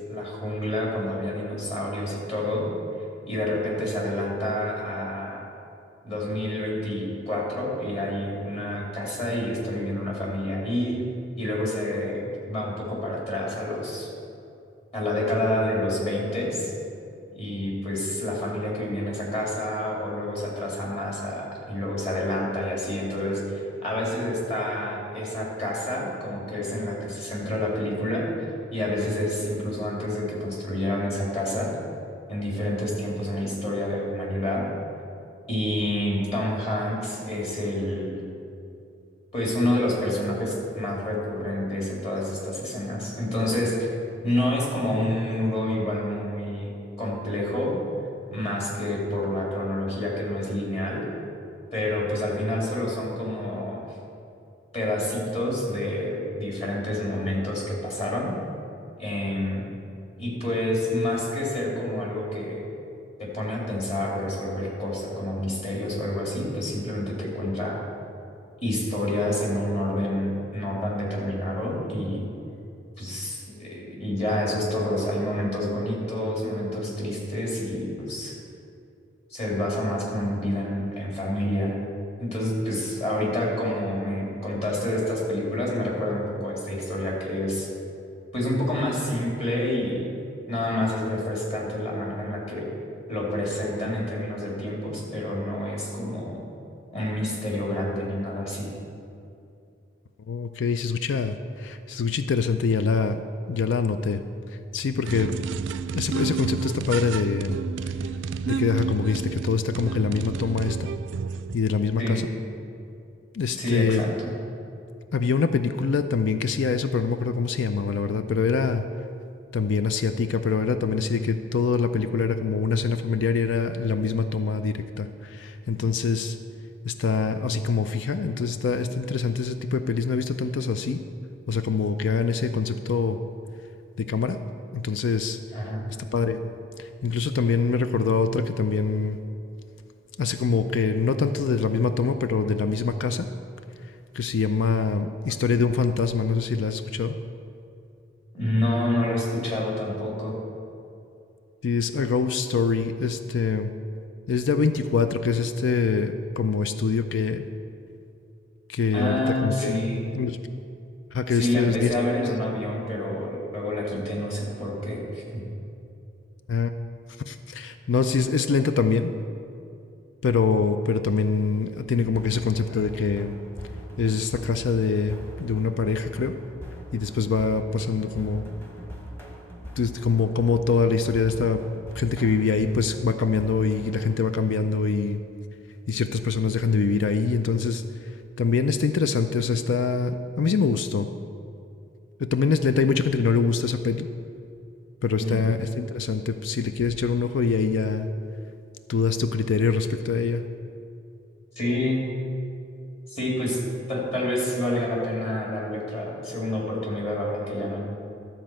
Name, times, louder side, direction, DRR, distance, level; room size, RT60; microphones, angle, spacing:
voice 1, 0.1-2.7 3.3-5.4 6.0-11.0 11.4-14.1 14.9-16.7 17.3-28.3 28.7-31.7 32.3-34.7 35.5-38.2 39.3-43.9 44.2-47.8 48.3-51.0 51.7-53.9 54.7-58.3 59.0-59.7 60.2-62.7 63.2-67.8 68.6-72.3 73.0-78.3 79.3-81.8 82.2-87.7 88.3-90.1 90.5-92.7 93.1-96.4 96.9-98.7 112.0-112.2 113.5-114.3 135.5-135.8 148.3-150.3 158.9-160.0 161.3-165.4 195.2-195.4 201.6-202.0 203.1-203.6 203.9-207.8, left 1 dB, 35° left, -4 dB, 2.6 m, -28 dB
voice 2, 100.3-104.2 104.7-105.4 105.9-107.6 108.4-110.9 111.5-112.3 113.3-114.0 115.1-118.8 119.5-126.4 126.8-131.0 131.5-133.2 134.0-134.4 134.7-135.4 136.1-136.4 136.8-139.2 140.2-143.3 144.1-147.2 151.6-153.7 154.3-157.5 158.7-159.8 160.1-160.4 161.1-161.9 166.5-166.7 167.3-169.1 170.2-173.3 174.0-176.4 176.9-178.4 179.8-181.6 182.0-185.2 185.9-187.8 188.4-191.1 192.2-194.1 195.0-198.1 198.9-200.4, left 5 dB, 90° left, 10 dB, 0.4 m, -24 dB
sound 1, 105.1-111.6, right 6 dB, 80° right, 0.3 m, -30 dB
sound 2, 172.1-184.1, equal, 10° left, 1.1 m, -42 dB
12.0 x 4.5 x 7.6 m, 2.6 s
head